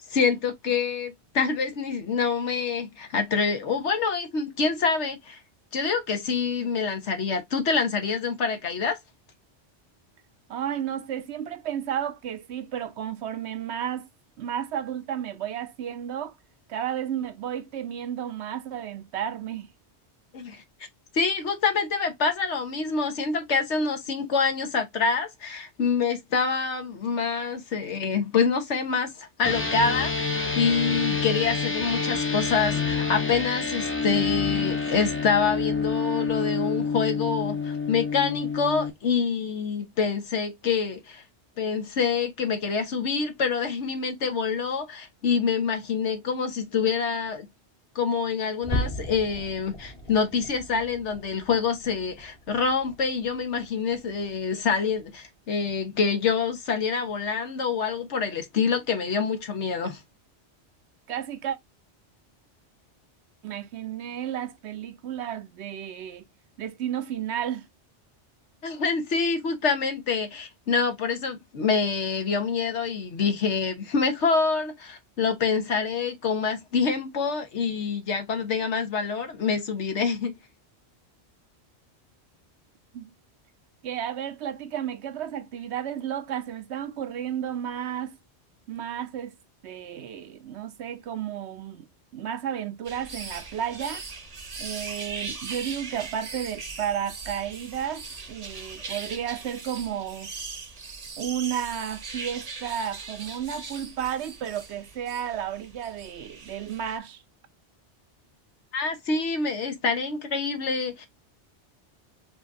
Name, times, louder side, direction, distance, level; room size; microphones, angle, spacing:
voice 1, 0.1-5.4 5.7-9.0 20.3-20.6 21.1-41.2 41.6-47.5 47.9-60.0 68.6-80.3 108.7-111.1, left 5 dB, 80° left, 1.3 m, -26 dB
voice 2, 10.5-14.1 14.4-16.3 16.7-19.7 61.1-61.6 63.4-66.3 66.6-67.7 82.9-83.1 83.8-88.2 88.7-89.4 89.6-91.9 92.1-94.0 94.6-100.3 101.2-107.2, right 9 dB, 75° right, 1.0 m, -32 dB
sound 1, 29.4-38.9, left 5 dB, 15° left, 0.6 m, -28 dB
sound 2, 48.6-55.3 55.6-55.9 56.4-56.5 57.1-57.2, equal, 60° left, 2.0 m, -38 dB
sound 3, 92.8-107.0, right 4 dB, 35° right, 0.9 m, -40 dB
4.9 x 3.6 x 2.6 m
omnidirectional pair, 1.2 m